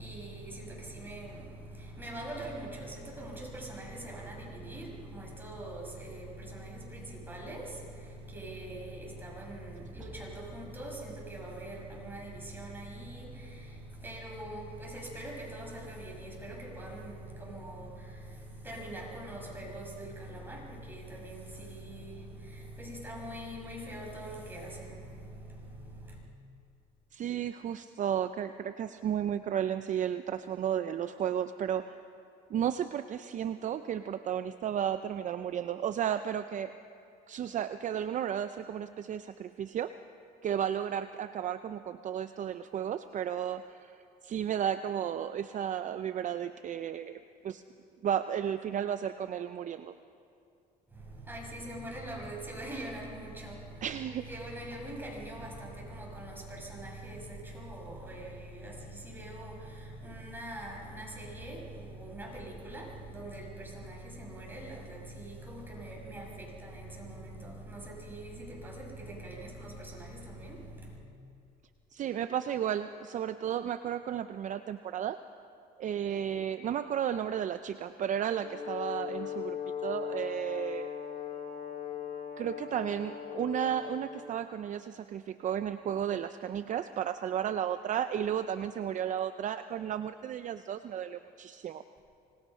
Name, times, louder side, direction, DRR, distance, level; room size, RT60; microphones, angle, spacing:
voice 1, 0.0-26.2 50.9-71.0, right 1 dB, 10° right, -2 dB, 6.5 m, -43 dB
voice 2, 27.1-32.0 32.5-36.7 37.3-39.9 40.4-44.0 44.2-47.6 48.0-49.9 53.8-54.3 71.9-75.2 75.8-80.9 82.4-91.8, right 9 dB, 45° right, 11 dB, 0.6 m, -33 dB
Brass instrument, 78.4-84.4, left 8 dB, 55° left, 4.7 m, -39 dB
25.5 x 19.5 x 5.6 m, 2.5 s
cardioid pair, 110°, 17 cm